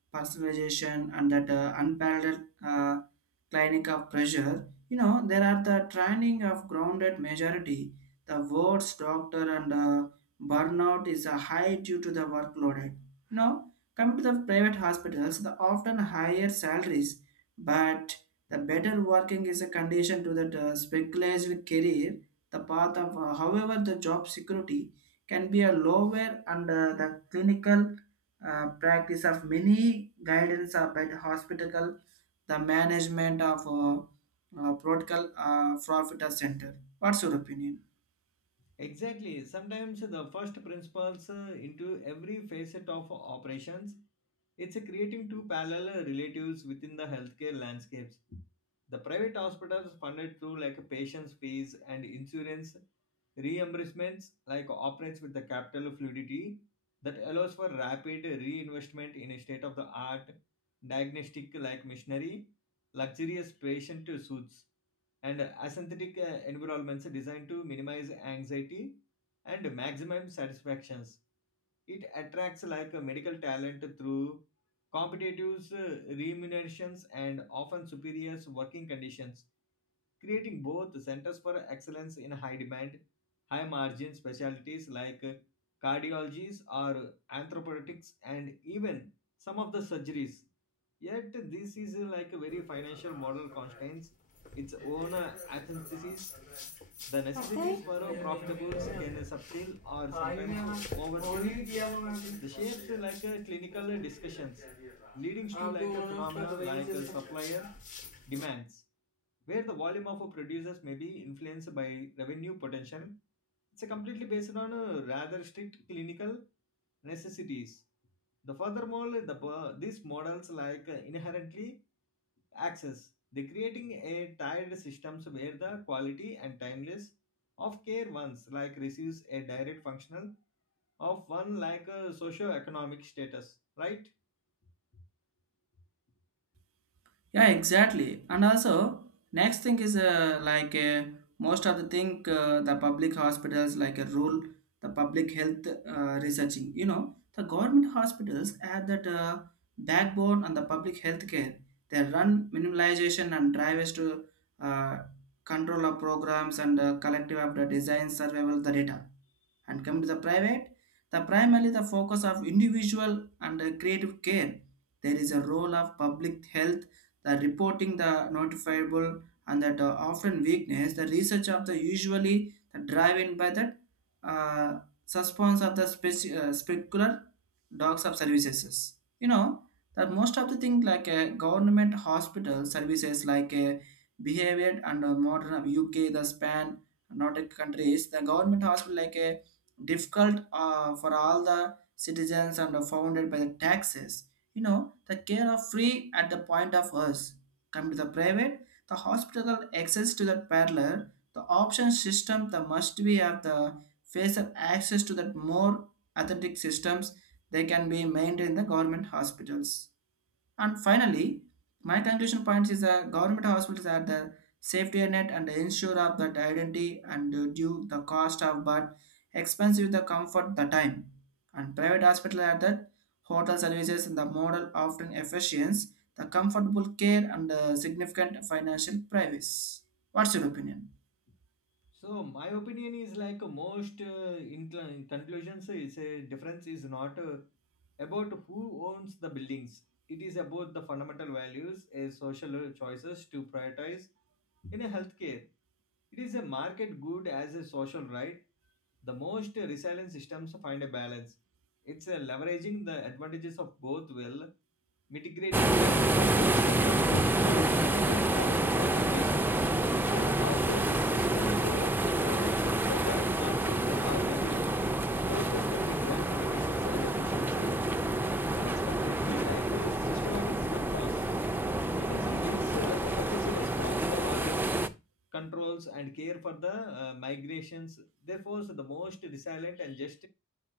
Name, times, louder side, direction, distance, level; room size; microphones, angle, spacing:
voice 1, 0.1-3.1 3.5-13.7 14.0-17.2 17.6-18.2 18.5-22.2 22.5-24.9 25.3-28.0 28.4-32.0 32.5-34.1 34.5-37.8 137.3-144.5 144.8-149.5 149.8-151.6 151.9-154.3 154.6-159.2 159.7-160.7 161.1-164.7 165.0-166.9 167.2-173.7 174.2-174.8 175.1-177.3 177.7-178.9 179.2-179.6 180.0-183.9 184.2-186.8 187.1-189.4 189.8-194.2 194.6-197.4 197.7-203.8 204.1-205.9 206.2-207.1 207.5-209.8 210.6-211.4 211.8-214.4 214.6-219.0 219.3-221.2 221.5-222.9 223.3-225.9 226.2-229.8 230.1-230.9, right 5 dB, 65° right, 0.6 m, -28 dB
voice 2, 38.8-44.0 44.6-48.1 48.9-52.7 53.4-54.2 54.5-56.6 57.0-60.3 60.8-62.5 62.9-64.6 65.2-69.0 69.4-71.1 71.9-74.4 74.9-79.3 80.2-83.0 83.5-85.4 85.8-89.1 89.5-90.4 91.0-94.1 94.6-96.3 97.1-101.6 102.4-104.5 105.1-107.7 108.3-108.8 109.5-113.1 113.8-116.4 117.0-117.8 118.4-121.8 122.5-123.1 123.3-127.1 127.6-130.3 131.0-134.0 232.0-237.4 238.0-239.8 240.1-244.1 244.7-245.5 246.1-248.4 249.0-251.3 251.8-254.5 255.1-259.5 260.1-264.6 265.3-267.8 268.5-271.2 272.0-274.6 275.3-280.3, left 3 dB, 65° left, 1.2 m, -38 dB
sound 1, 92.5-93.9 94.4-103.3 103.7-108.5, left 2 dB, 35° left, 1.0 m, -40 dB
Mar desde la escollera de costado, 255.5-274.9, right 1 dB, 10° right, 0.5 m, -28 dB
10.0 x 3.6 x 6.0 m
head